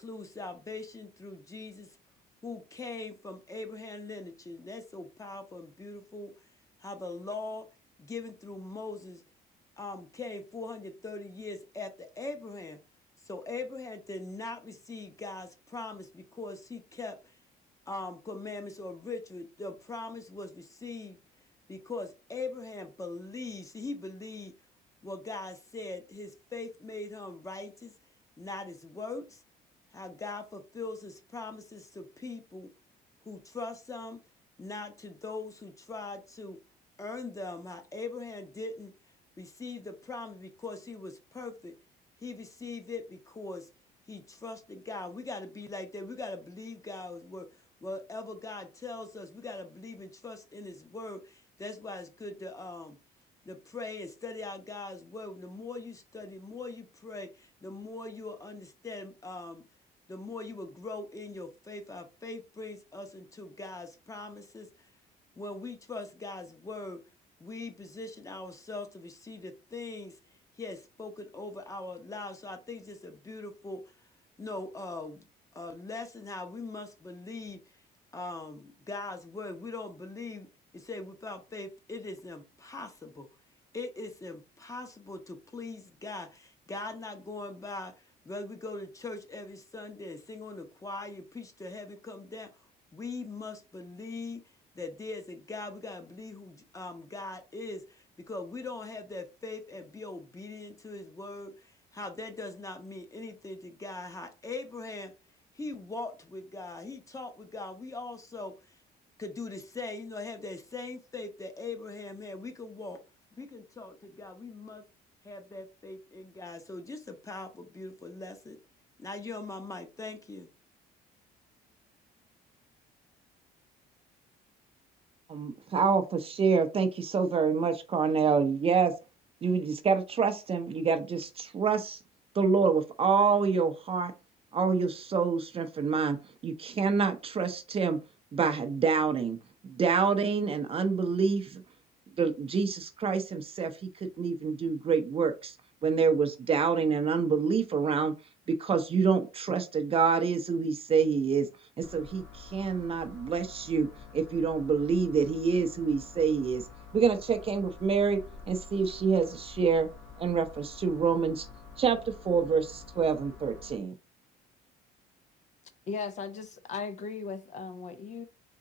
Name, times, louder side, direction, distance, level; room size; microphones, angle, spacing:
voice 1, 0.0-2.0 2.4-6.3 6.8-7.7 8.0-9.2 9.8-12.8 13.2-17.4 17.9-21.2 21.7-24.5 25.0-27.9 28.4-29.4 29.9-32.7 33.2-34.2 34.6-36.6 37.0-38.9 39.4-41.7 42.2-43.7 44.1-47.5 47.8-53.0 53.5-59.6 60.1-64.9 65.4-67.0 67.4-70.2 70.6-73.8 74.4-75.2 75.5-77.6 78.1-80.5 80.7-83.3 83.7-92.5 92.9-94.4 94.7-105.1 105.5-108.8 109.2-113.0 113.3-114.8 115.2-118.6 119.0-120.5, left 3 dB, 20° left, 0.8 m, -41 dB
voice 2, 125.3-128.9 129.4-132.0 132.3-134.1 134.5-136.2 136.4-138.0 138.3-139.4 139.6-141.6 142.2-143.7 144.2-145.5 145.8-148.1 148.5-151.5 151.8-153.9 154.1-156.6 156.9-158.2 158.5-159.9 160.2-161.5 161.8-163.9, right 5 dB, 35° right, 0.6 m, -27 dB
sound 1, 151.8-163.8, left 5 dB, 65° left, 2.0 m, -49 dB
voice 3, 165.9-168.2, left 5 dB, 45° left, 0.4 m, -37 dB
3.7 x 2.8 x 3.8 m
cardioid pair, 110°, 17 cm